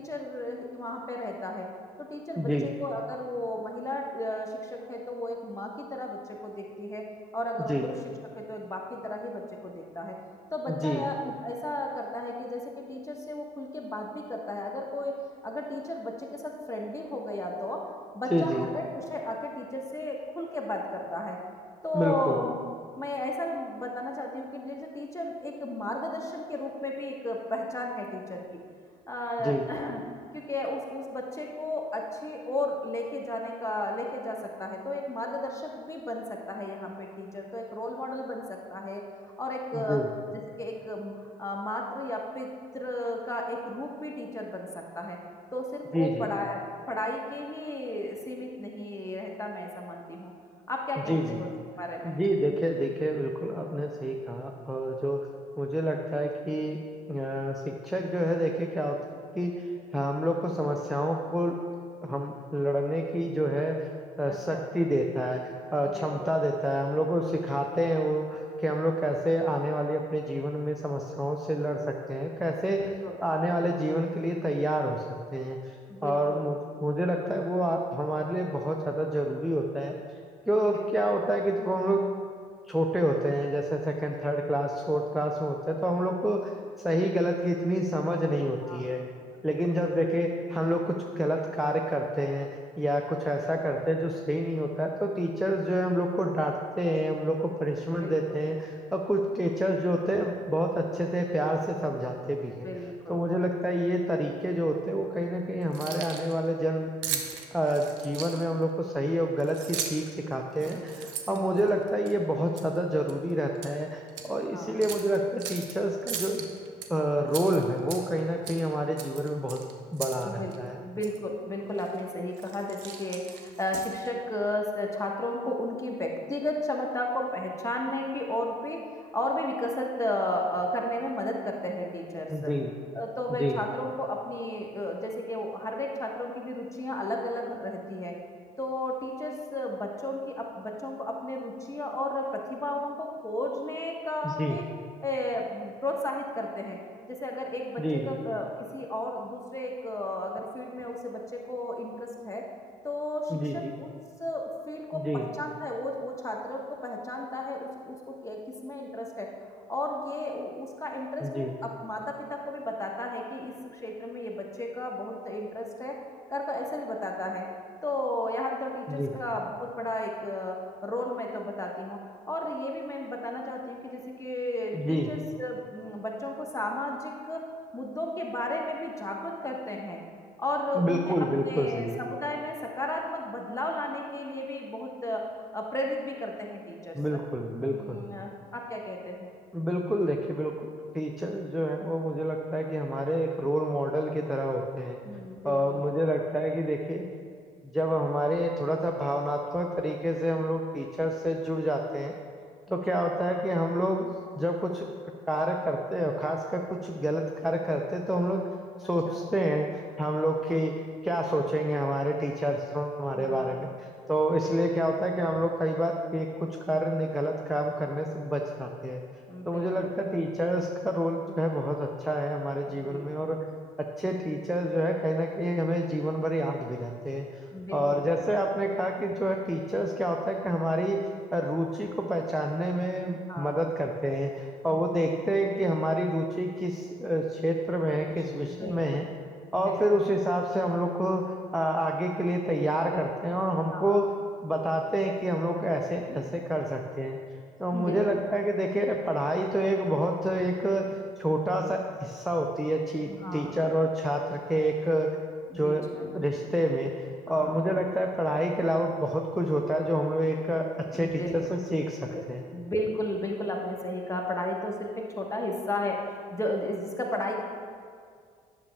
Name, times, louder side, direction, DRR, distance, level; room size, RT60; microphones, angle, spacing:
voice 1, 0.0-1.7 2.0-7.0 7.3-7.9 8.3-10.1 10.5-15.1 15.4-17.8 18.1-21.4 21.8-22.6 23.0-28.6 29.1-30.0 30.3-40.0 40.3-42.5 42.7-45.2 45.5-46.6 46.9-50.3 50.7-51.5 51.8-52.2 64.3-64.6 65.8-66.3 72.7-73.2 75.9-76.4 80.6-80.8 88.6-88.8 89.5-89.9 98.0-98.4 102.6-103.2 110.6-110.9 111.3-111.6 114.5-114.8 120.2-120.5 120.8-132.5 132.9-138.1 138.6-144.6 145.0-146.8 147.1-152.4 152.8-153.9 154.2-159.3 159.7-165.9 166.3-167.4 167.8-170.6 170.8-172.0 172.3-177.4 177.7-180.0 180.4-181.1 181.4-187.2 187.7-189.3 195.0-195.8 202.7-203.0 209.0-209.2 213.1-213.6 214.3-214.6 219.3-219.9 222.7-223.0 227.5-228.2 233.3-233.7 234.7-235.1 237.9-238.1 238.5-238.8 239.5-240.0 242.9-243.0 243.7-244.0 246.1-246.2 247.7-248.2 253.1-253.5 255.5-256.3 257.3-257.8 260.9-261.4 262.1-262.2 262.5-267.4, left 1 dB, 15° left, 0 dB, 1.3 m, -34 dB
voice 2, 2.4-2.7 7.7-7.9 10.7-11.1 18.3-18.6 21.9-22.4 29.4-29.6 39.7-40.1 45.9-46.3 51.1-51.4 52.0-55.2 55.6-56.8 57.1-59.0 59.3-61.6 62.0-63.8 64.2-72.9 73.2-75.0 75.3-75.8 76.0-79.9 80.5-82.0 82.7-89.0 89.4-92.5 92.8-102.7 103.1-116.5 116.9-119.6 119.9-120.8 132.3-132.7 133.3-133.6 144.2-144.6 147.8-148.2 153.3-153.7 154.9-155.3 161.2-161.5 168.9-169.1 174.7-175.1 180.7-182.0 186.9-188.0 189.5-190.7 190.9-195.0 195.4-197.1 197.7-202.1 202.7-204.1 204.4-204.9 205.3-208.4 208.8-210.7 211.0-219.0 219.4-223.4 223.8-227.4 227.7-231.0 231.3-239.0 239.5-244.0 244.4-247.2 247.6-255.1 255.5-255.9 256.1-262.4, equal, ahead, 1 dB, 0.6 m, -28 dB
Keys jangling, 105.6-106.3 107.0-108.6 109.4-110.1 110.6-112.1 112.6-112.8 113.1-113.7 114.1-114.3 114.8-115.7 116.1-116.9 117.3-118.2 118.4-118.7 119.0-120.2 120.5-120.6 121.0-121.2 121.8-122.0 122.3-124.1, right 8 dB, 60° right, 0.7 m, -37 dB
10.5 x 6.7 x 2.3 m, 2.1 s
figure-of-eight pair, 50°, 20 cm